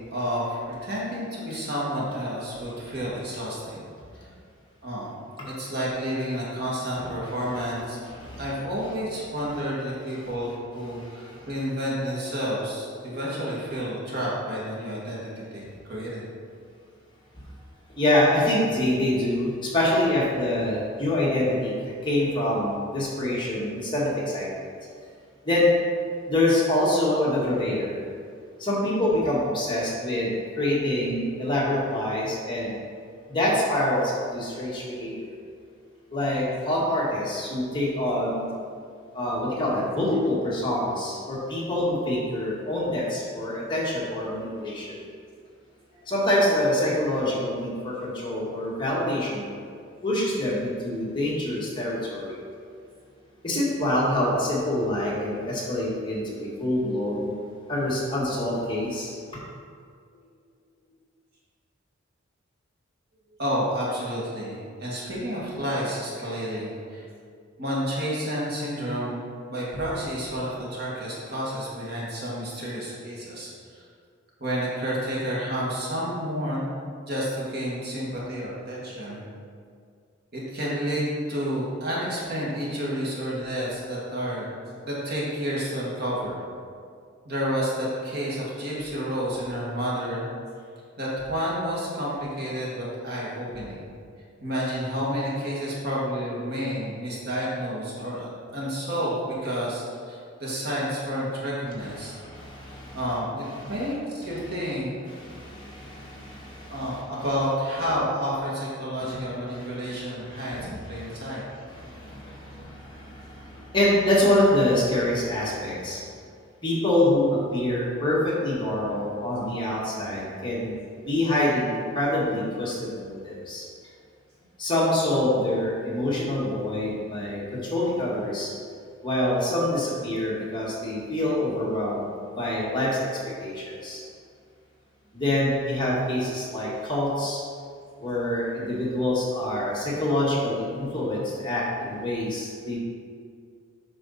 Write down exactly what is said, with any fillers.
Uh, pretending to be someone else would feel exhausting. Uh, it's like living in a constant performance. I've always wondered if people who reinvent themselves eventually feel trapped by the new identity they created. Yeah, I think they, they do, especially if the new identity c- came from desperation instead of excitement. Then there's also another layer. Some people become obsessed with creating elaborate lies, and that spirals into strange behavior. Like con artists who take on uh, what do you call that? Multiple personas, or people who fake their own deaths for attention or manipulation. Sometimes the psychological need for control or validation pushes them into dangerous territory. Is it wild how a simple lie can escalate into a full blown, unres- unsolved case? Oh, absolutely. And speaking of lies escalating, Munchausen syndrome by proxy is one of the darkest causes behind some mysterious cases, when a caretaker harms someone just to gain sympathy or attention. It can lead to unexplained injuries or deaths that are that take years to uncover. There was that case of Gypsy Rose and her mother. That one was complicated but eye-opening. Imagine how many cases probably remain misdiagnosed or un- unsolved because the signs weren't recognized. Um, it makes you think uh, about how often psychological manipulation hides in plain sight. And that's one of the scariest aspects. People who appear perfectly normal on the outside can be hiding incredibly twisted motives. Some solve their emotional void by controlling others, while some disappear because they feel overwhelmed by life's expectations. Then you have cases like cults, where individuals are psychologically influenced to act in ways they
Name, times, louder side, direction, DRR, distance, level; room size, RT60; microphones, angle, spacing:
voice 1, 0.1-3.8 4.1-4.2 4.8-5.2 5.4-8.0 8.4-16.2 45.9-46.0 60.1-60.2 63.4-67.1 67.6-73.8 74.4-76.7 77.1-79.2 80.3-84.6 84.8-86.4 87.2-90.3 91.0-93.9 94.4-102.1 102.9-104.9 106.7-111.4, equal, 50° right, -6 dB, 2.1 m, -30 dB
voice 2, 8.1-8.4 10.9-11.5 18.0-24.5 25.4-25.7 26.3-28.0 28.6-32.8 33.3-35.4 36.1-38.5 39.1-45.0 46.1-49.5 50.0-52.4 53.4-57.3 57.7-59.2 102.1-103.0 103.8-103.9 105.2-107.0 109.8-116.0 116.6-120.7 121.0-123.6 124.6-128.5 129.0-132.0 132.3-133.1 133.4-134.0 135.1-137.4 138.0-142.8, left 1 dB, 25° left, -6 dB, 1.6 m, -26 dB
8.2 x 6.0 x 4.1 m, 2.2 s
head